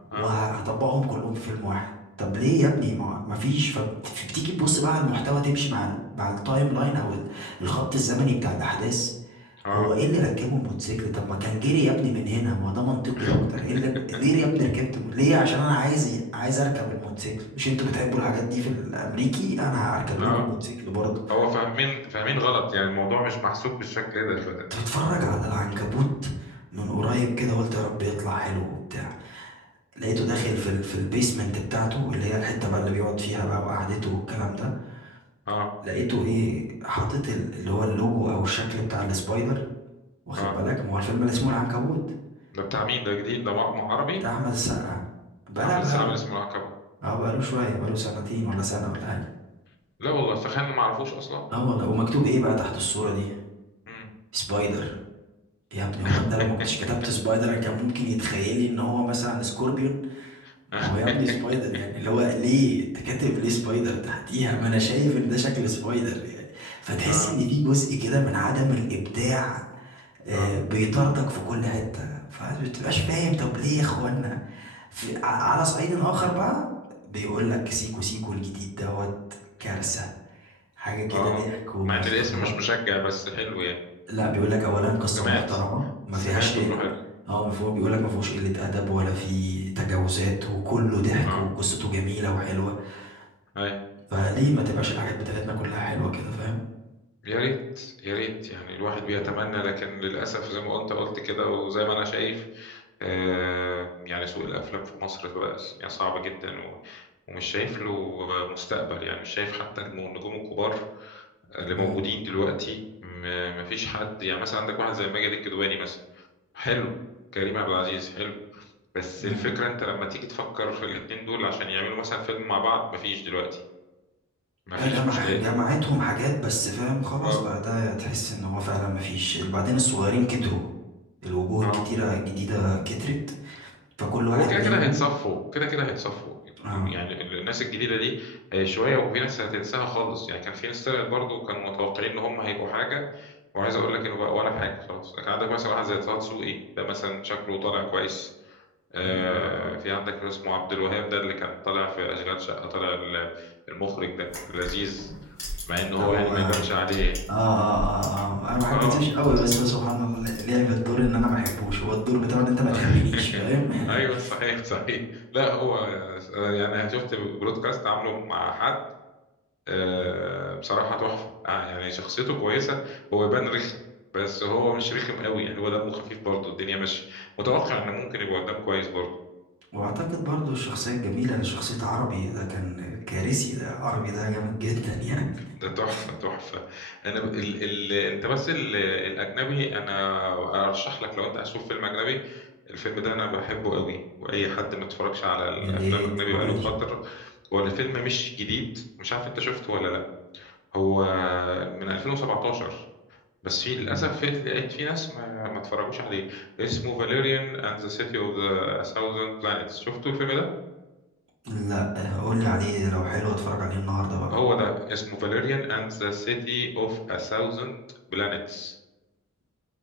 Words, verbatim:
أها. وهطبقهم كلهم في فيلم واحد. طب ليه يا ابني؟ ما ما فيش. فبتيجي تبص بقى على المحتوى، تمشي مع ال- مع التايم لاين او ال- الخط الزمني بتاع الاحداث. هو اه. ايه اللي ركبه موتوسيكل؟ طب ما كان جري يا ابني من هنا، ما هو ده منطقي اكتر. ايه اللي ليه يا ابني ركبت؟ ليه؟ عشان انا عايز عايز اركب الموتوسيكل. مش انتوا بتحبوا الحاجات دي في الامريكي؟ انا هركب لكم اه. موتوسيكل برضه. هو فاهمين فاهمين غلط، يعني الموضوع مش محسوب بالشكل ده ابدا. كنت بتفرج على العنكبوت من قريب كده، قلت يا رب يطلع حلو وبتاع. لقيته داخل في ال- في البيسمنت بتاعته، اللي هي الحته بقى اللي بيقعد فيها بقى وقعدته والكلام ده. اه. لقيته ايه؟ حاطط ال- اللي هو اللوجو او الشكل بتاع السبايدر. واخد اه. بالك؟ ما هو الفيلم اللي اسمه العنكبوت ده بتاع مين؟ ده جديد؟ ده مع مع عربي؟ بتاع احمد السقا. بقى عامل لسه عامل بقى اسمه العنكبوت؟ اه بقاله شويه، بقاله سنتين ولا سنه ولا حاجه. لا والله، فخان ما اعرفوش اصلا. اه والله. ومكتوب ايه بقى تحت الصوره دي؟ مم. سبايدر. يا ابني هو انت لو ما كنتش كتبت سبايدر كان ممكن يتخيل لي ان هو مثلا سكوربيون. ما هو يا ابني سبايدر، يعني اللي هو ليه انت كاتب ليه سبايدر تحتيها؟ ما انا شايف ان ده شكل سبايدر يعني. فتحس ان اه. في جزء كده من عدم الابداع. اه. آه، بيطاردك في كل حته، فبتبقاش فاهم طب ليه يا اخوانا. في ع- على صعيد اخر بقى، بيقول لك سيكو سيكو الجديد دوت كارثه. حاجه كده اه. ضحك مع ان الاسم مش ومسخره. مشجع بس حلو يعني. لا بيقول لك اولا قصه سمعت محترمه ما فيهاش. سمعت انه حلو. اه مفهوم. بيقول لك ما فيهوش قله ادب ولا في تجاوزات، وكله ضحك اه. وقصته جميله وحلوه. اي. فليه ما تبقاش الحاجات بتاعتنا كلها حلوه كده؟ فاهم؟ يا ريت. يا ريت يعني الواحد بيتمنى، لكن للاسف زي ما قلت قلت كده وزي ما انا شايف. آه يعني سوق الافلام في مصر بقى يعني صعب جدا، و- ومش شايف له مستقبل، يعني مش شايف حتى النجوم الكبار اللي مم. موجودين دلوقتي. م- مفيش حد، يعني مثلا عندك واحد زي ماجد الكدواني مثلا، حلو. كريم عبد العزيز حلو. بس مم. الفكرة انت لما تيجي تفكر في الاتنين دول عشان يعملوا مثلا فيلم مع بعض، مفيش دلوقتي. لا مفيش، مش جمع لاقي. جمعتهم حاجات بس، فاهم؟ خلاص اه. بقى ده تحس ان هو فعلا مفيش. بعدين الصغيرين كتروا، الوجوه اه. الكتيرة الجديدة كترت، فكل هو واحد كده كده منهم. هيتصفوا، كده كده هيتصفوا. اه. يعني الناس الجديدة دي آه، شوية وفي ناس هتنساها خالص. يعني كان في ناس طلعت برضه كانوا متوقعين ان هم هيبقوا حاجة، وعايز اقول لك انه بقى ولا حاجة خلاص. لكن عندك مثلا واحد زي طه دسوقي ده مثلا شكله طالع كويس. آه، في عندك اسمه عبد الوهاب ده اللي كان طالع في اشغال شقة، طالع ال- المخرج ده لذيذ، مع انه هو هو يعني ما اه يبانش عليه. اه اه, آه. انا ما اه. حبيتهوش قوي، بس هو سبحان الله لعب الدور ان انا ما بحبوش. هو الدور بتاع ان انت ما تحبنيش، فاهم؟ ايوه صحيح صحيح. لا هو آه، يعني شفت برودكاست عامله مع حد، آه، بصراحة تحفة. آه، يعني شخصيته كويسة. هو يبان رخم، بس هو مش رخم قوي، يعني هو دمه خفيف برضه. الدنيا مش متوقع ان ممكن يبقى قدام كويس برضه. واعتقد برضو الشخصية الجميلة اللي شخصية عربي ده كان كارثي. ده عربي ده جامد جدا يعني. ده تحفة تحفة. انا ب... ال... ال... انت بس ال... الاجنبي، انا ارشح لك لو انت هتشوف فيلم اجنبي، الفيلم ده انا بحبه قوي، واي حد ما اتفرجش على يا الافلام ريت الاجنبي قول بقاله لي. فترة. هو الفيلم مش جديد، مش عارف انت شفته ولا لا. هو من ألفين وسبعتاشر، بس في للاسف في لقيت في ناس ما ما اتفرجوش عليه. اسمه فاليريان اند ذا سيتي اوف ذا ثاوزند بلانيتس. شفتوا الفيلم ده؟ لا قول لي عليه، لو حلو اتفرج عليه النهارده بقى. هو ده اسمه فاليريان اند ذا سيتي اوف ا ثاوزند بلانيتس.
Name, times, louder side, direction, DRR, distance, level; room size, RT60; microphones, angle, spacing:
voice 1, 0.1-1.9 2.2-21.4 24.7-29.7 30.0-35.2 35.8-39.6 40.3-42.0 44.2-45.0 45.5-46.1 47.0-49.2 51.5-53.4 54.3-55.0 55.7-60.4 60.7-76.6 77.1-79.1 79.6-80.1 80.4-82.5 84.1-86.8 87.3-93.2 94.1-96.6 111.8-112.0 119.2-119.4 124.7-130.7 131.2-133.1 133.4-133.7 134.0-135.0 136.6-136.9 149.0-149.5 155.9-156.6 157.3-164.3 169.9-170.1 179.7-185.3 185.9-186.1 195.6-196.7 203.7-204.1 211.4-214.3, equal, 60° right, -4 dB, 0.9 m, -26 dB
voice 2, 21.3-24.8 35.5-35.7 40.4-40.6 42.5-44.2 45.6-46.7 50.0-51.4 53.9-54.1 56.0-56.3 60.4-61.1 67.1-67.3 70.3-70.5 81.1-81.5 81.9-83.8 85.2-85.6 86.1-86.9 91.2-91.4 93.5-93.8 97.2-116.0 116.5-116.9 117.3-118.6 118.9-123.6 124.7-125.4 127.2-127.4 131.6-131.9 134.3-136.3 136.7-148.3 148.9-154.3 154.5-155.1 155.7-157.2 158.7-159.0 162.7-163.4 163.9-168.8 169.7-173.8 174.1-179.1 185.6-200.0 200.3-202.8 203.4-210.5 214.3-217.8 218.1-218.8, left 3 dB, 50° left, 3 dB, 0.6 m, -28 dB
sound 1, 154.3-157.4 157.7-160.5 160.9-162.0, equal, 10° left, 1.0 m, -32 dB
5.1 x 2.2 x 3.7 m, 1.0 s
head